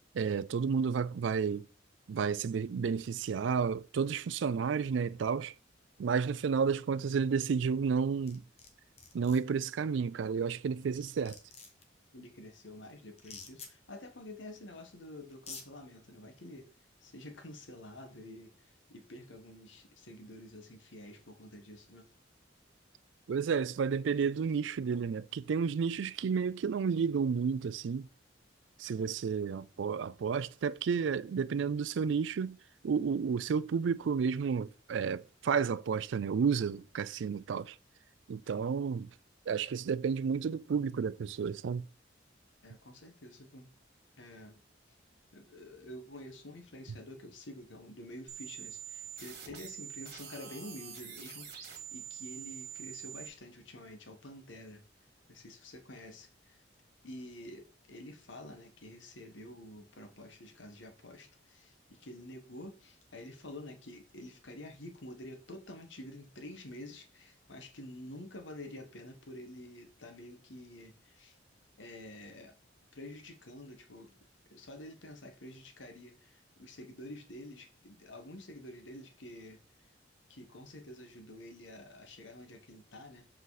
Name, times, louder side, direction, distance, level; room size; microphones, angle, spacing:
voice 1, 0.1-1.6 2.1-5.5 6.0-8.4 9.1-11.4 23.3-28.1 28.8-32.6 32.8-37.8 38.3-39.1 39.5-41.9, right 6 dB, 75° right, 0.4 m, -31 dB
sound 1, 8.3-8.7 9.0-9.4 10.6-10.7 11.0-11.8 13.2-13.7 14.8-14.9 15.3-15.6, left 5 dB, 35° left, 1.1 m, -47 dB
voice 2, 12.1-16.7 17.0-22.1 42.6-43.7 44.2-44.6 45.3-54.9 55.3-56.6 57.0-71.4 71.8-72.5 72.9-74.1 74.5-79.6 80.3-83.2, left 1 dB, 80° left, 1.3 m, -49 dB
sound 2, 48.3-53.3, right 8 dB, 55° right, 1.9 m, -45 dB
7.2 x 3.9 x 4.1 m
head